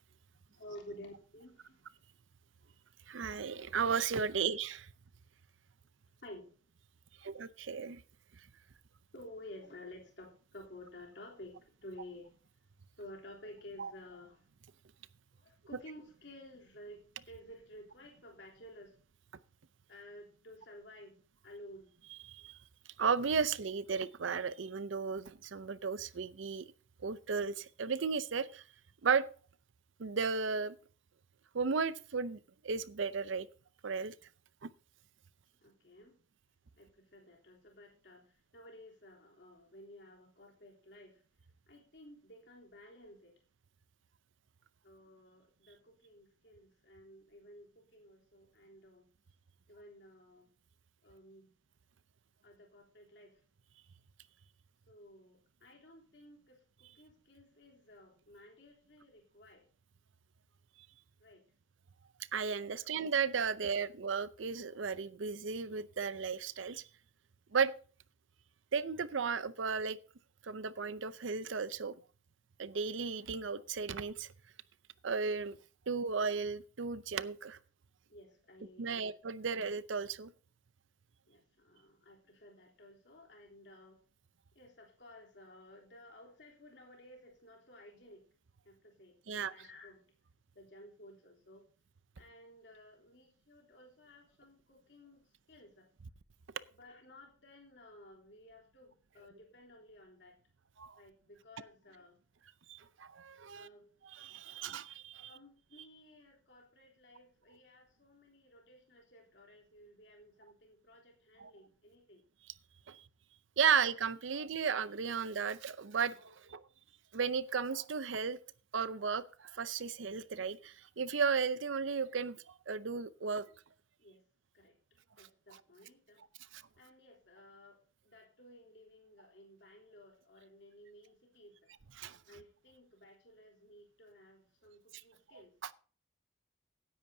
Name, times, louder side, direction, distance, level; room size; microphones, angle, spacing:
voice 1, 0.5-1.8 4.3-4.5 6.2-6.6 7.2-7.4 9.1-12.4 13.0-14.5 15.3-19.0 19.9-21.2 21.4-21.9 35.6-36.2 36.8-41.2 41.7-43.4 44.8-49.1 49.7-50.5 51.0-51.5 52.4-53.4 54.9-59.7 61.2-61.4 62.8-62.9 78.1-79.1 81.3-84.0 84.5-88.2 88.6-90.0 90.5-91.7 92.2-95.9 96.7-100.4 100.9-102.2 103.5-103.9 105.2-112.2 124.0-124.2 124.5-124.8 125.2-126.2 126.8-131.7 132.3-135.5, left 1 dB, 65° left, 3.3 m, -54 dB
voice 2, 3.1-4.8 7.2-8.0 13.8-13.9 22.3-22.6 23.0-26.6 27.0-28.6 29.0-29.3 30.0-30.8 31.5-32.4 32.6-33.5 33.8-34.1 34.6-34.7 62.3-66.8 67.5-67.7 68.7-70.0 70.5-71.9 72.6-74.3 75.0-75.6 75.9-77.6 78.8-80.3 89.3-89.5 100.8-101.0 102.7-103.7 104.0-105.3 111.4-111.5 112.9-113.0 113.6-116.6 117.1-118.4 118.7-122.4 122.7-123.5 126.5-126.6 132.0-132.2, right 5 dB, 80° right, 0.6 m, -34 dB
17.0 x 10.0 x 2.7 m
head